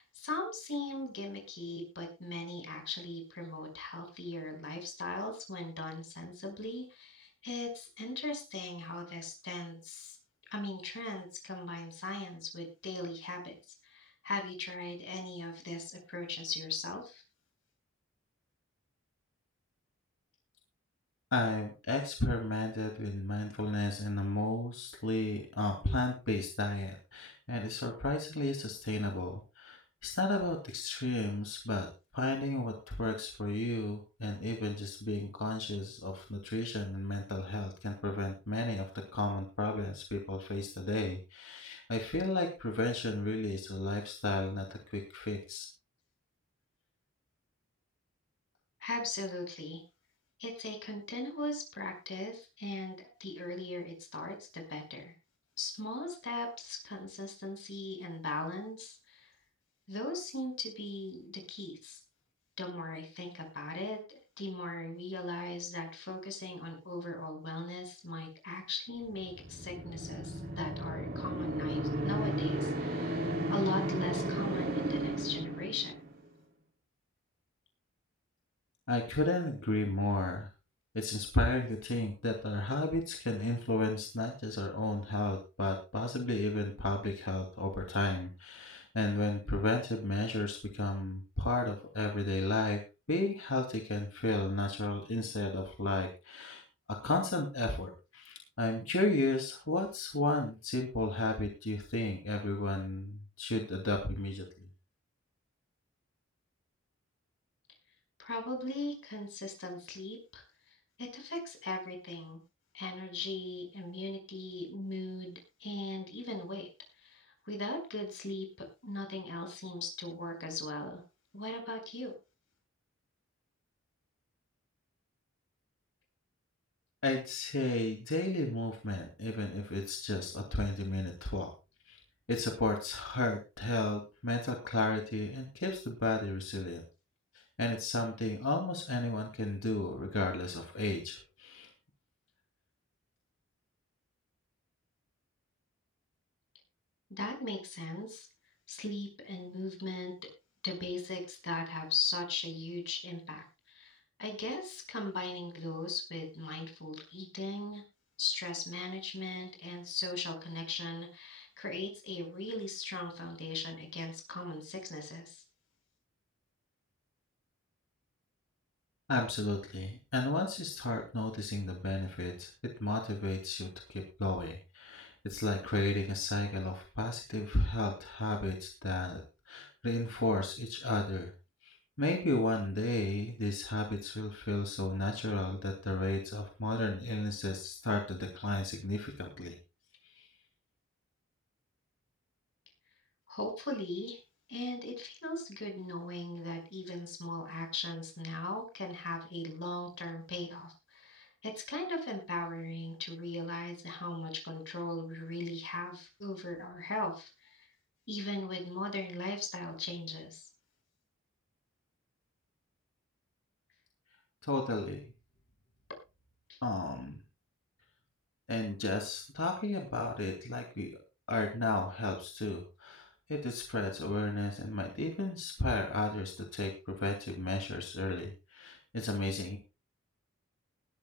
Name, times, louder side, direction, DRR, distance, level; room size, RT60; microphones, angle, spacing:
voice 1, 0.0-10.2 10.5-13.6 13.8-17.2 48.8-49.8 50.4-55.1 55.6-59.3 59.9-62.0 62.6-75.9 108.2-110.4 111.0-112.4 112.7-116.7 117.0-118.5 118.8-121.0 121.3-122.1 147.1-148.3 148.7-150.1 150.6-157.8 158.2-165.4 193.3-194.2 194.5-207.7 208.1-210.4 216.5-216.6, left 2 dB, 60° left, 5 dB, 5.4 m, -39 dB
voice 2, 21.3-31.9 32.1-38.9 39.1-45.7 78.9-80.5 80.9-92.8 93.1-96.6 97.0-104.7 127.0-131.5 131.9-132.0 132.3-136.8 137.3-141.7 169.1-172.5 172.8-181.3 181.6-189.6 190.0-190.3 214.4-215.0 216.6-217.2 218.5-221.0 221.3-229.6, left 2 dB, 85° left, 3 dB, 2.5 m, -33 dB
sound 1, 69.2-76.2, right 1 dB, 45° right, 3.1 m, -34 dB
20.5 x 12.5 x 2.3 m, 0.28 s
head